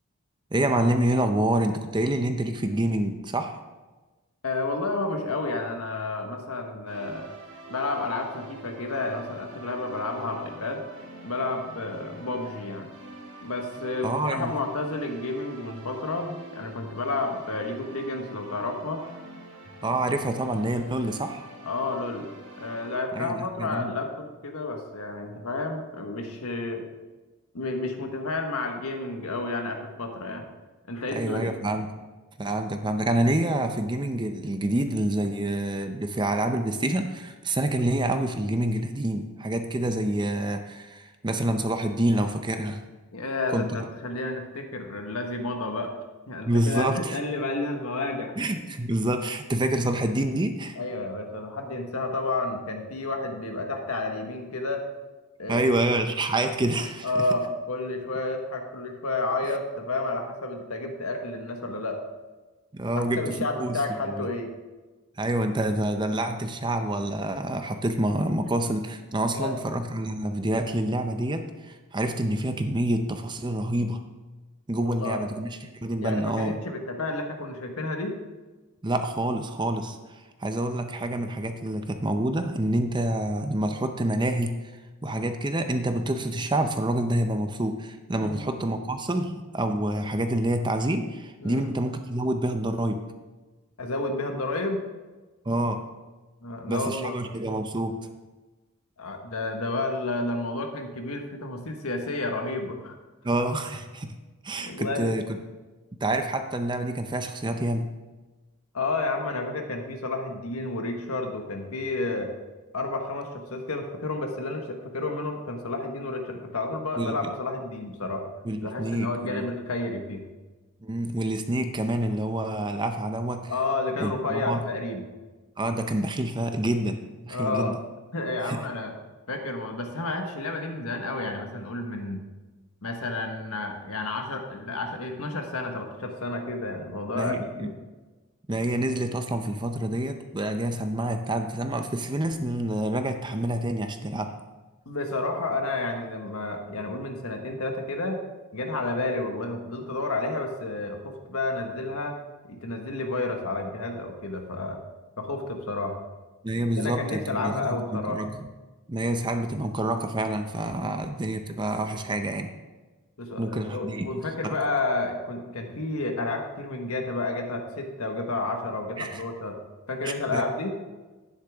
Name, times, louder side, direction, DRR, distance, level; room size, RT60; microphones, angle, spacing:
voice 1, 0.5-3.6 14.0-14.5 19.8-21.4 23.1-23.9 31.1-31.9 32.4-42.8 43.5-43.9 46.4-47.2 48.4-50.8 55.5-57.3 62.7-63.8 64.2-64.3 65.2-74.0 74.7-76.6 78.8-84.7 85.0-93.0 95.4-95.9 96.7-98.1 103.2-104.2 104.4-105.2 106.0-107.9 117.0-117.3 118.4-119.5 120.8-123.5 124.0-124.6 125.6-127.8 128.5-128.6 137.1-137.7 138.5-144.3 156.4-158.4 158.9-162.5 163.4-164.6 169.0-169.2 170.0-170.4, right 1 dB, 20° right, 7 dB, 0.6 m, -27 dB
voice 2, 4.4-7.3 7.7-10.8 11.2-12.9 13.4-19.1 21.6-22.3 22.6-26.8 27.5-30.5 30.9-31.5 43.1-46.0 46.3-48.3 50.7-54.9 55.4-55.7 57.0-62.0 62.9-64.5 69.3-69.6 74.8-75.2 76.0-78.2 88.1-88.4 91.4-91.7 93.8-94.8 96.4-97.2 99.0-103.0 104.6-105.1 108.7-112.3 112.7-118.3 118.6-120.3 123.5-125.0 127.3-127.8 128.1-128.9 129.3-132.2 132.8-137.8 144.8-148.2 148.5-152.1 152.4-154.8 155.2-156.0 156.8-158.2 160.8-161.0 163.2-169.6 169.9-170.7, left 2 dB, 80° left, 4 dB, 1.4 m, -31 dB
sound 1, 6.9-23.0, right 1 dB, 85° right, 2.8 m, -45 dB
11.5 x 9.9 x 3.5 m, 1.2 s
head